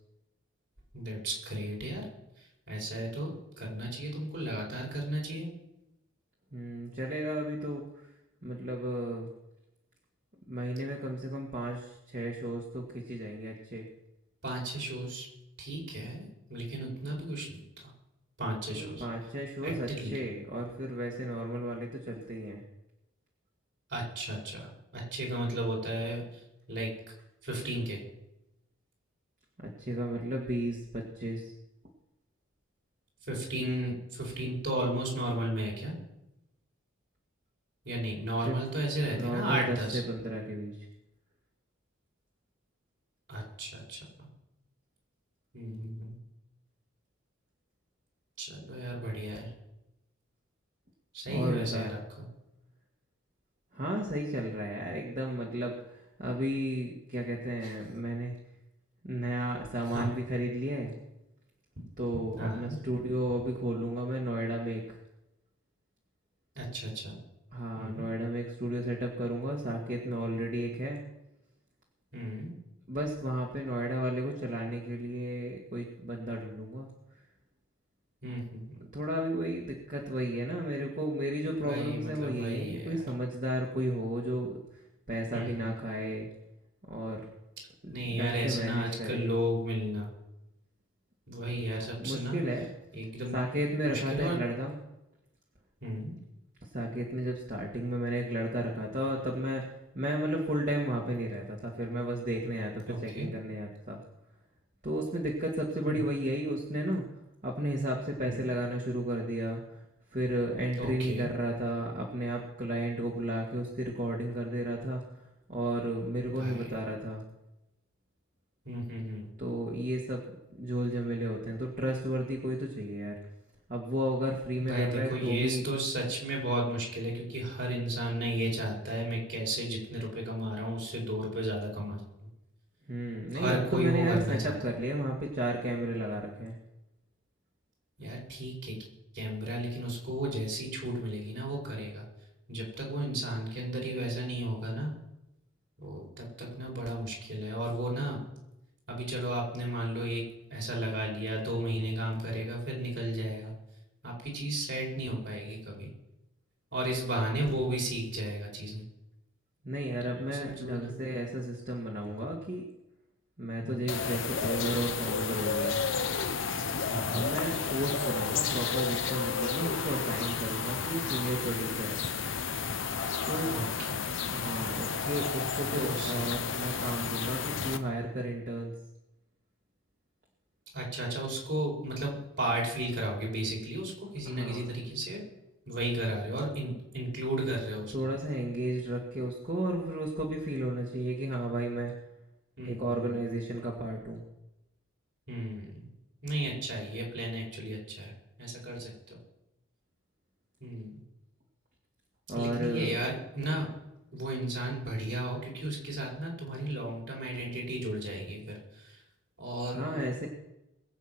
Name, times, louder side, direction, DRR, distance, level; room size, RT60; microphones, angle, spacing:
voice 1, 0.9-2.0 2.4-5.5 14.4-15.3 15.6-17.6 18.4-19.0 19.6-20.1 23.9-26.4 26.7-26.9 27.4-28.0 33.3-35.9 37.9-40.0 43.3-44.3 45.5-46.2 48.4-49.5 51.1-52.3 57.6-57.8 59.9-60.1 62.4-62.8 66.6-67.2 67.7-68.0 72.1-72.5 78.2-78.9 81.6-82.9 85.3-85.7 87.9-90.1 91.3-92.4 92.9-93.4 93.8-94.4 95.8-96.2 102.9-103.3 105.8-106.1 108.2-108.5 110.7-111.3 116.3-116.7 118.7-119.3 124.6-132.0 133.3-134.8 138.0-138.8 139.1-142.0 142.5-144.9 145.8-148.2 148.9-150.2 150.5-153.5 154.0-155.9 156.7-158.8 160.0-160.9 163.6-163.9 166.9-167.2 173.5-174.1 175.7-176.3 180.7-185.2 185.7-187.9 192.6-193.2 195.3-195.9 196.2-198.1 198.4-199.2 200.6-200.9 202.3-203.7 204.1-209.0 209.4-210.0, right 1 dB, 55° right, -2 dB, 5.0 m, -34 dB
voice 2, 6.5-7.8 8.4-9.3 10.5-13.8 18.7-22.6 29.6-31.5 38.4-38.6 39.1-40.9 51.3-51.9 53.7-58.3 59.0-60.9 62.0-65.0 67.5-71.0 72.9-76.9 78.9-84.6 85.1-86.3 86.9-87.3 87.8-89.3 92.0-92.7 93.3-94.8 96.6-99.6 99.9-104.0 104.8-107.0 107.4-109.8 110.1-115.0 115.5-117.2 119.4-120.2 120.6-123.1 123.7-125.6 132.9-136.6 159.6-162.6 163.4-165.8 167.1-172.0 173.3-173.5 174.3-178.7 184.3-184.7 187.9-191.9 192.7-194.2 202.3-203.0 209.7-210.3, right 1 dB, 40° right, -1 dB, 2.0 m, -33 dB
sound 1, 163.9-177.8, left 5 dB, 65° left, 1.0 m, -32 dB
21.5 x 8.5 x 6.0 m, 0.89 s
head